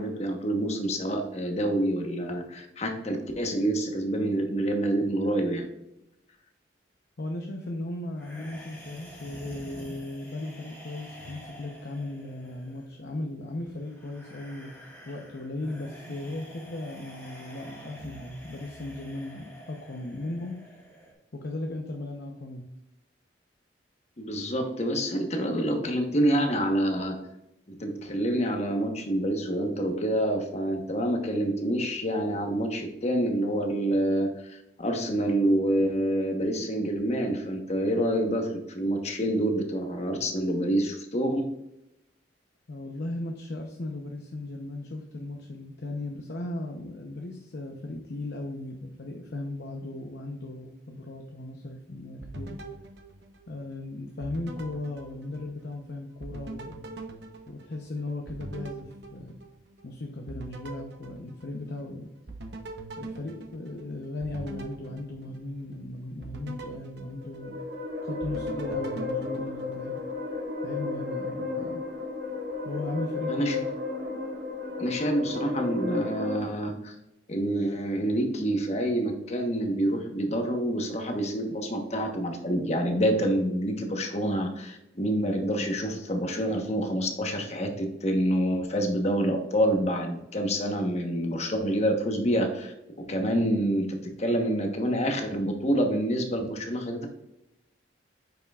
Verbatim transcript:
يعني طول الموسم سواء دوري ولا حتى الكاس اللي لسه كسبان من من ريال مدريد من قريب يعني. هو انا شايف ان هم عاملين موسم كويس وبنوا فريق كويس. هانس فليك عامل آه، ماتش عامل عامل فريق كويس قوي في وقت قليل، بس هي الفكرة يعني لا مش احسن حاجة. باريس سان جيرمان اقوى من- منهم، وكذلك انتر ميلان اقوى منهم. بالظبط. بس انت لو لو كلمتني يعني على، انت بتكلمني على ماتش باريس والانتر وكده، فانت بقى ما كلمتنيش يعني على الماتش التاني اللي هو ال- ارسنال وباريس سان جيرمان. فانت ايه رايك بقى في في الماتشين دول بتوع ارسنال وباريس؟ شفتهم؟ آه، والله ماتش ارسنال وباريس سان جيرمان شفت الماتش التاني. بصراحة باريس فريق تقيل قوي، فريق فاهم بعضه وعنده خبرات وعناصر فنية كتيرة. آه، فاهمين كورة، والمدرب بتاعهم فاهم كورة و... وتحس ان هو كده بيعزف آه، موسيقى كده مش بيلعب كورة. الفريق بتاعه فريق آه، غني قوي، عنده عنده مهاجمين مهاجمين تقال، وعنده خط نص تقيل قوي يعني مش هقول لك لعيبة لعيبة مهمة يعني. هو هو عامل فريق انا ش... كويس قوي. انا شايف بصراحه ان ان انريكي في اي مكان بيروح بيدربه بصراحه بيسيب البصمه بتاعته مع الفريق. يعني بدايه من انريكي برشلونه، مين ما يقدرش يشوف في برشلونه ألفين وخمستاشر في حته انه فاز بدوري الابطال بعد كام سنه من برشلونه مش قادره تفوز بيها. وكمان انت بتتكلم ان كمان اخر بطوله بالنسبه لبرشلونه خدتها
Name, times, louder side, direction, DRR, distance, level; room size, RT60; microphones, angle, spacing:
voice 1, 0.0-5.7 24.2-27.2 27.7-41.4 73.3-73.6 74.8-76.9 77.3-92.7 93.1-97.1, right 1 dB, 35° left, 4 dB, 1.0 m, -27 dB
voice 2, 7.2-14.7 15.1-20.8 21.3-22.6 42.7-52.6 53.5-56.8 57.5-59.3 59.8-62.1 63.0-67.6 68.0-70.1 70.6-71.8 72.6-73.6, left 2 dB, 60° left, 3 dB, 0.7 m, -37 dB
sound 1, 8.1-21.1, equal, 10° left, 2.1 m, -48 dB
sound 2, 52.2-53.8 54.2-55.8 56.2-59.9 60.3-61.9 62.3-65.7 66.2-67.8 68.2-70.2, right 2 dB, 65° right, 0.8 m, -43 dB
sound 3, 67.0-76.4, left 3 dB, 80° right, 1.6 m, -33 dB
8.9 x 5.7 x 2.4 m, 0.85 s
head